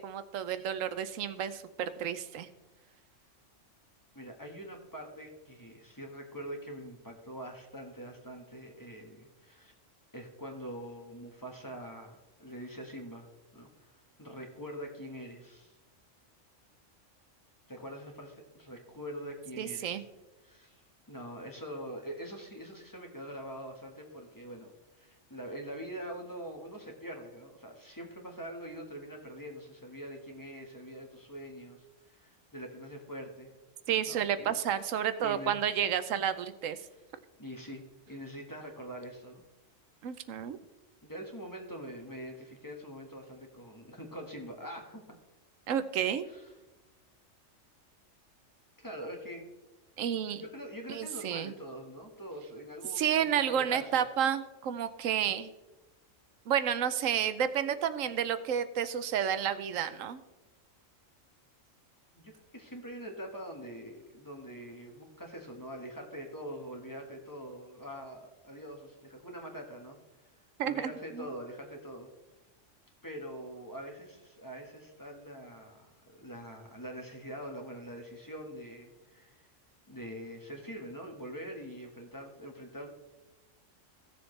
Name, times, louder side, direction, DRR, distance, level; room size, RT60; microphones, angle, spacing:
voice 1, 0.0-2.5 19.6-20.0 33.9-36.8 40.0-40.6 45.7-46.3 50.0-50.4 50.9-51.5 53.0-55.5 56.5-60.2 70.6-71.3, right 9 dB, 90° right, 12 dB, 1.1 m, -31 dB
voice 2, 4.1-9.7 10.1-13.3 13.5-15.7 17.7-20.0 20.4-20.8 21.1-24.7 25.0-31.8 32.2-33.5 34.1-34.6 35.2-35.6 36.9-37.0 37.4-39.4 41.0-45.0 46.3-46.4 48.8-49.5 50.3-54.0 62.1-70.0 70.6-72.1 73.0-79.4 79.9-82.9, equal, 15° left, 2 dB, 1.5 m, -44 dB
16.0 x 7.0 x 3.2 m, 1.1 s
omnidirectional pair, 1.3 m